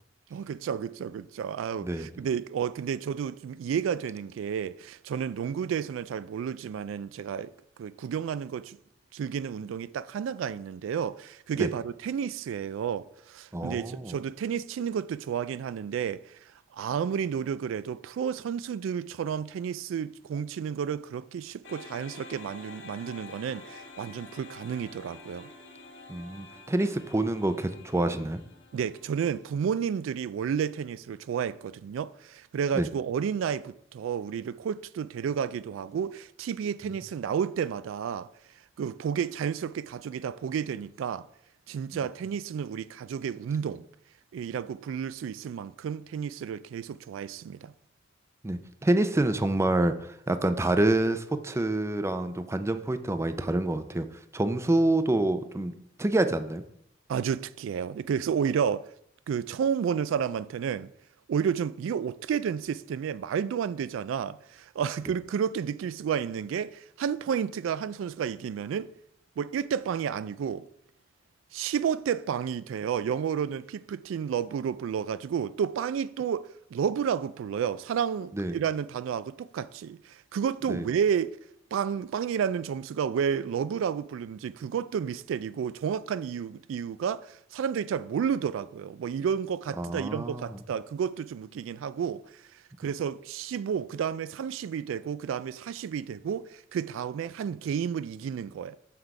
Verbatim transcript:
어, 그쵸, 그쵸, 그쵸. 아우, 네. 근데, 어, 근데 저도 좀 이해가 되는 게, 저는 농구에 대해서는 잘 모르지만은 제가 그 구경하는 거 주- 즐기는 운동이 딱 하나가 있는데요. 그게 네. 바로 테니스예요. 근데 저, 어, 저도 테니스 치는 것도 좋아하긴 하는데, 아무리 노력을 해도 프로 선수들처럼 테니스 공 치는 거를 그렇게 쉽고 자연스럽게 만드, 만드는 거는 완전 불가능이더라고요. 음, 테니스 보는 거 계속 좋아하시나요? 네, 저는 부모님들이 원래 테니스를 좋아했거든요. 네. 그래가지고 어린 나이부터 우리를 콜트도 데려가기도 하고, 티비에 테니스 나올 때마다 그 보게, 자연스럽게 가족이 다 보게 되니까, 진짜 테니스는 우리 가족의 운동이라고 부를 수 있을 만큼 테니스를 계속 좋아했습니다. 네. 테니스는 정말 약간 다른 스포츠랑 좀 관전 포인트가 많이 다른 것 같아요. 점수도 좀 특이하지 않나요? 아주 특이해요. 그래서 오히려 그 처음 보는 사람한테는 오히려 좀 이게 어떻게 된 시스템이야? 말도 안 되잖아. 아, 그- 그렇게 느낄 수가 있는 게 한 포인트가 한 선수가 이기면은 뭐 일 대 빵이 아니고 십오 대 빵이 돼요. 영어로는 피프틴 러브로 불러가지고 또 빵이 또 러브라고 불러요. 네. 사랑이라는 단어하고 똑같이. 그것도 네. 왜 빵, 빵이라는 점수가 왜 러브라고 부르는지 그것도 미스테리고 정확한 이유, 이유가 사람들이 잘 모르더라고요. 뭐 이런 거 같다, 이런 거 아, 같다. 그것도 좀 웃기긴 하고. 그래서 십오, 그 다음에 삼십이 되고, 그 다음에 사십이 되고, 그 다음에 한 게임을 이기는 거예요.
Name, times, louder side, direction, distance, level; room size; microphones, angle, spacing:
voice 1, 0.3-7.5 7.8-8.8 9.1-16.2 16.7-25.5 28.7-38.3 38.8-41.3 41.7-43.8 44.3-47.7 57.1-58.9 59.3-60.9 61.3-68.9 69.4-70.7 71.5-81.3 81.7-92.2 92.8-98.8, right 7 dB, 85° right, 0.3 m, -31 dB
voice 2, 13.5-14.2 26.1-28.4 32.7-32.9 36.8-36.9 48.4-54.1 54.3-55.7 56.0-56.6 78.3-78.6 80.7-80.9 89.8-90.5, right 1 dB, 15° right, 0.4 m, -27 dB
sound 1, 21.6-29.9, left 3 dB, 70° left, 1.6 m, -48 dB
6.6 x 5.9 x 4.7 m
head